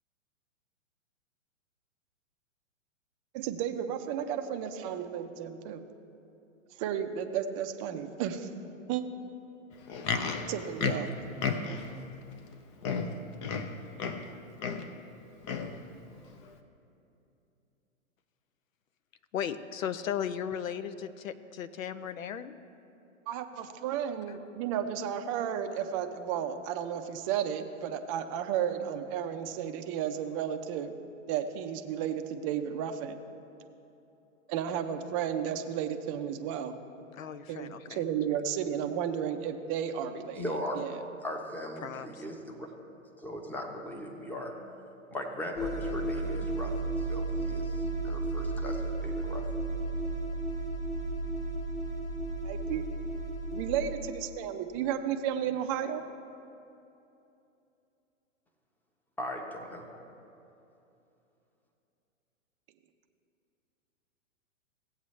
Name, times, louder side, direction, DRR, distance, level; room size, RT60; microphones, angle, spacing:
voice 1, 3.3-5.8 6.8-8.5 8.9-9.0 10.4-11.1 23.3-30.9 31.3-33.2 34.5-36.8 37.5-40.4 40.8-40.9 52.4-52.8 53.5-56.0, right 9 dB, 25° right, 7 dB, 0.5 m, -33 dB
Livestock farm animals working animals, 9.7-11.9 12.5-12.6 12.8-14.3 14.6-14.9 15.4-15.8 16.5-16.6, left 5 dB, 25° left, 0.4 m, -33 dB
voice 2, 19.3-22.5 37.1-38.0 41.8-42.1, left 8 dB, 75° left, 13 dB, 0.7 m, -36 dB
voice 3, 40.3-40.8 41.2-42.7 43.2-44.6 45.1-49.5 59.2-59.9, equal, 5° left, 2 dB, 0.8 m, -39 dB
sound 1, 45.6-54.0, right 2 dB, 45° left, 1.9 m, -33 dB
16.5 x 8.0 x 3.2 m, 2.8 s
hypercardioid pair, 130°, 40 cm